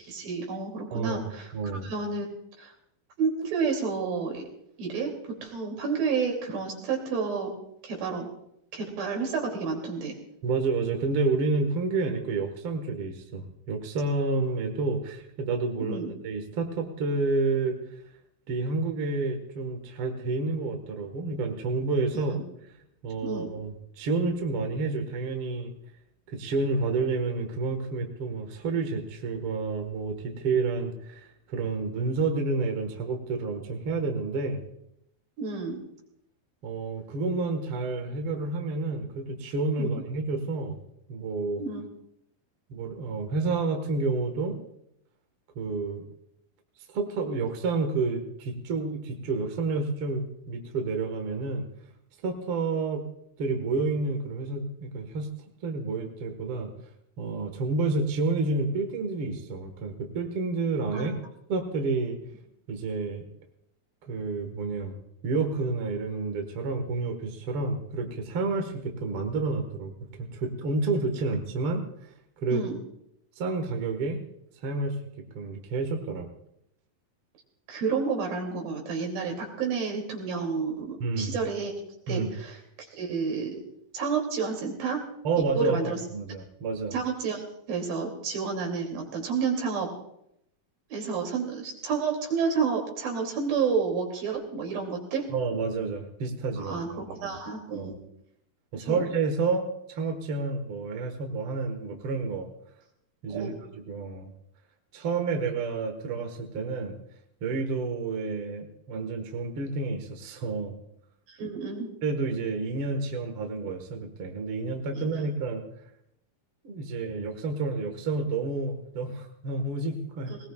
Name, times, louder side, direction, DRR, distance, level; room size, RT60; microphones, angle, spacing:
voice 1, 0.0-1.5 1.8-2.3 2.6-2.7 3.2-4.5 4.8-5.1 5.4-7.5 7.8-8.3 8.7-10.1 15.8-16.1 22.3-22.4 23.2-23.5 35.4-35.8 39.8-39.9 41.6-41.8 60.9-61.1 72.5-72.8 77.7-81.7 82.1-82.6 83.0-83.5 83.9-85.0 85.5-86.0 86.9-87.4 87.7-89.9 90.9-95.3 96.6-97.9 98.8-99.0 103.3-103.5 111.3-111.9 115.0-115.1 120.3-120.4, right 5 dB, 80° right, 1 dB, 4.8 m, -30 dB
voice 2, 1.5-1.9 10.4-17.8 18.5-22.4 23.0-25.7 26.3-34.6 36.6-40.8 41.1-41.6 42.7-44.6 45.6-46.1 46.9-51.7 52.2-53.1 53.4-55.3 55.6-56.7 57.2-61.1 61.5-62.2 62.7-63.2 64.1-64.9 65.2-69.9 70.2-71.8 72.4-72.7 73.4-74.2 74.6-75.0 75.3-76.3 81.0-81.3 82.1-82.3 85.2-85.8 86.1-86.9 95.3-97.3 97.7-98.0 98.7-102.5 103.2-104.3 104.9-106.9 107.4-110.8 112.0-115.6 116.6-120.3, right 3 dB, 45° right, 4 dB, 2.1 m, -29 dB
20.0 x 20.0 x 2.4 m, 0.77 s
omnidirectional pair, 4.1 m